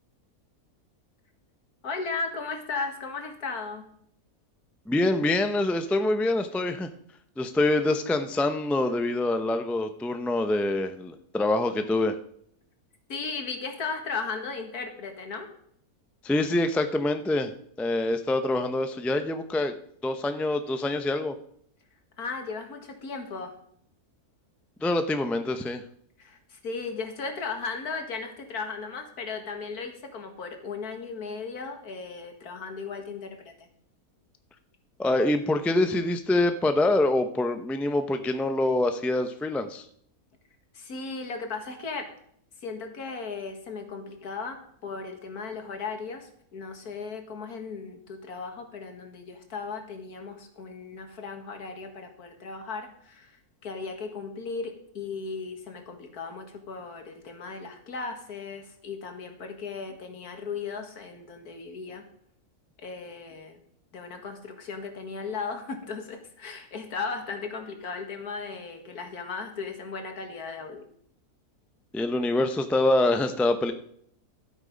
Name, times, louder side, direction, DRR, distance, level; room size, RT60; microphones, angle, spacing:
voice 1, 1.8-3.9 13.1-15.5 22.2-23.6 26.2-33.7 40.7-42.1 42.6-53.4 53.6-62.1 62.8-63.6 63.9-70.8, left 4 dB, 80° left, 5 dB, 2.2 m, -36 dB
voice 2, 4.9-6.9 7.4-12.1 16.2-17.5 17.8-19.7 20.0-21.3 24.8-25.8 35.0-39.9 71.9-73.7, left 2 dB, ahead, 8 dB, 0.4 m, -25 dB
13.0 x 8.2 x 5.2 m, 0.66 s
omnidirectional pair, 1.6 m